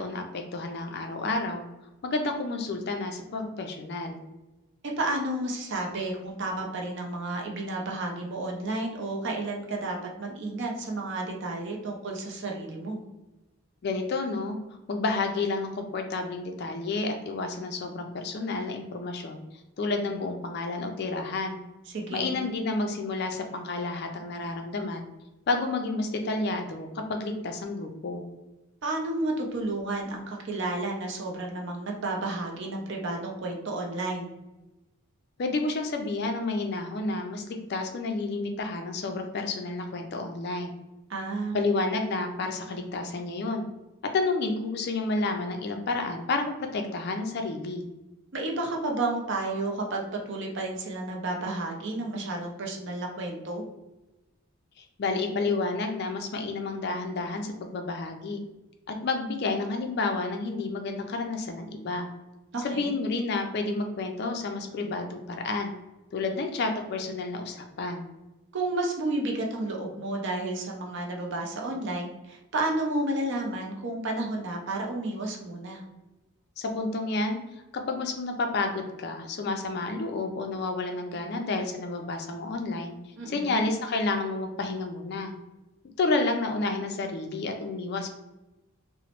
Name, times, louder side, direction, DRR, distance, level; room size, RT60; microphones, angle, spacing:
voice 1, 0.0-1.6 2.0-4.2 13.8-14.6 14.9-19.4 19.8-21.6 22.1-25.1 25.5-28.3 35.4-40.7 41.5-43.7 44.0-47.9 54.8-58.4 58.9-62.1 62.6-65.7 66.1-68.1 76.6-77.4 77.7-82.9 83.3-85.3 86.0-88.1, left 3 dB, 45° left, 4 dB, 0.3 m, -30 dB
voice 2, 4.8-13.0 21.9-22.4 28.8-34.3 41.1-41.6 48.3-53.6 62.5-62.9 68.5-75.8 83.2-83.6, right 2 dB, 55° right, 0 dB, 0.5 m, -31 dB
2.9 x 2.0 x 2.9 m, 1.0 s
head